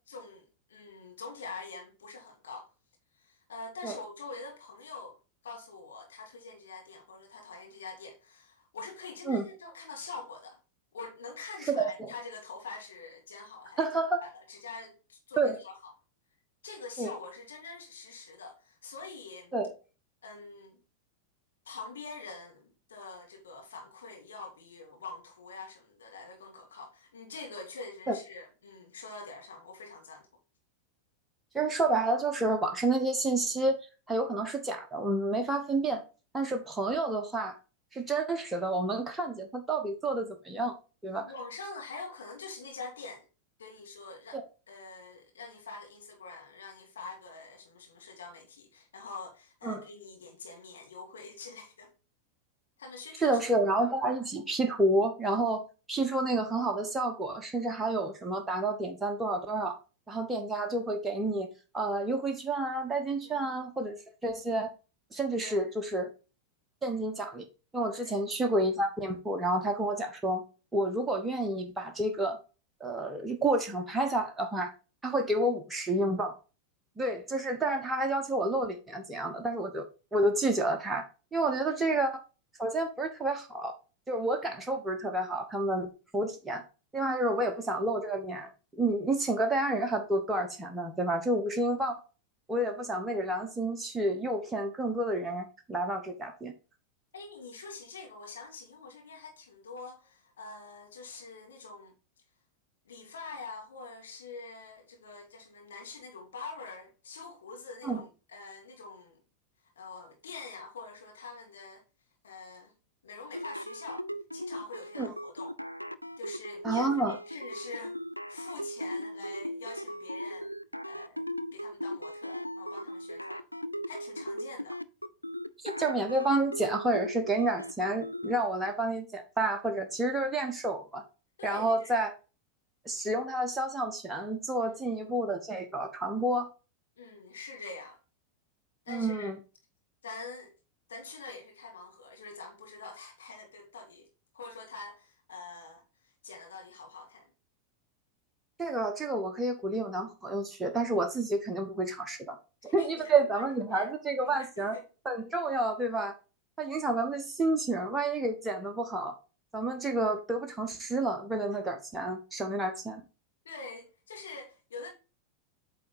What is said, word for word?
总嗯总体而言不是很高。呃，但是我周围的朋友告诉我他推荐这家店，或者说他讨厌这家店，我是可以真真正正看到效果的，我能看出来他这个头发是剪好还是剪坏的，指甲做的比较好，这个效果是真真实实的。所以嗯，旁边人的这个反馈要比网图呀什么的来的更可靠。你这个确实是嗯说到点儿上，我非常赞同。其实说白了就是网上那些信息它有可能是假的，我们没法分辨，但是朋友的话是真实的，我们看见他到底做的怎么样，对吧？网上还有可能就是那家店跟你说让呃让你发个 Instagram， 让你发个什么什么社交媒体，然后呃给你一点减免优惠之类的。他们是的是的，然后大家一起 P 图，然后 P 出那个很好的效果，甚至还有什么达到点赞多少多少，然后店家就会给你呃优惠券啊、代金券啊，或者是这些，甚至是就是现金奖励。因为我之前去过一家店铺，然后他跟我讲说，我如果愿意把这个呃过程拍下来的话，他会给我五十英镑。对，就是，但是他还要求我露脸啊怎样的，但是我就我就拒绝了他，因为我觉得这个首先不是特别好，就是我感受不是特别好，他们服务体验。另外就是我也不想露这个脸，你你请个代言人还多多少钱呢，对吧？这五十英镑，我也不想昧着良心去诱骗更多的人来到这家店。哎，你说起这个，我想起，因为我这边还挺多，呃，就是那种理发呀，或者是这个叫什么男士那种 barber 修胡子那种，呃，那种呃店呀，或者说他们的呃美容美发学校，经常会有这样的活动，就是免费，甚至是付钱来邀请别人，呃，给他们当模特，然后帮他们宣传，还挺常见的。就是免费帮你剪，或者是给你点钱让我来帮你剪发，或者其实就是练手嘛，然后再使用它的肖像权做进一步的这个传播。嗯，是这样。但是咱、嗯、咱去那也是开盲盒，就是咱们不知道他拍的到底，或者说他呃剪的到底好不好看。这个这个我可以鼓励我男朋友去，但是我自己肯定不会尝试的，因为咱们女孩子这个外形很重要，对吧？它影响咱们的心情，万一给剪的不好，咱们这个得不偿失了。为了那点钱，省那点钱。对，就是有的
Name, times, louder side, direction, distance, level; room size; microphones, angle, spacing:
voice 1, 0.1-2.7 3.2-5.2 5.4-10.6 10.9-13.9 14.2-15.8 16.6-19.6 20.2-20.8 21.7-30.3 41.2-43.3 43.6-44.4 44.7-51.9 52.8-53.7 63.2-63.5 65.4-65.7 68.0-68.2 81.4-82.0 97.1-101.9 102.9-109.2 109.8-111.8 112.2-112.8 113.0-114.1 114.3-115.6 116.2-118.0 118.3-120.5 120.8-121.2 121.5-123.5 123.9-124.8 131.4-132.0 137.0-138.0 138.9-139.3 140.0-140.5 140.9-144.1 144.3-147.3 152.6-153.9 154.3-154.9 163.4-164.9, left 4 dB, 65° left, 2.0 m, -45 dB
voice 2, 11.7-12.1 13.8-14.2 15.4-15.6 17.0-17.1 19.5-19.7 28.1-28.2 31.5-33.8 34.1-36.0 36.3-37.6 37.9-40.7 41.0-41.3 44.3-44.4 49.6-49.8 53.2-59.8 60.1-64.0 64.2-64.7 65.1-66.1 66.8-67.4 67.7-70.4 70.7-72.4 72.8-74.7 75.0-76.3 77.0-79.9 80.1-81.0 81.3-82.1 82.6-83.8 84.1-86.6 86.9-88.5 88.8-92.0 92.5-96.5 107.8-108.0 115.0-115.1 116.6-117.2 125.6-131.0 131.4-132.1 132.8-136.5 138.9-139.3 148.6-152.4 152.6-154.8 155.0-156.1 156.6-159.1 159.5-163.0, right 2 dB, 10° right, 1.2 m, -30 dB
sound 1, 113.3-128.3, equal, 90° left, 0.3 m, -38 dB
8.4 x 3.6 x 4.2 m
figure-of-eight pair, 90°, 0 cm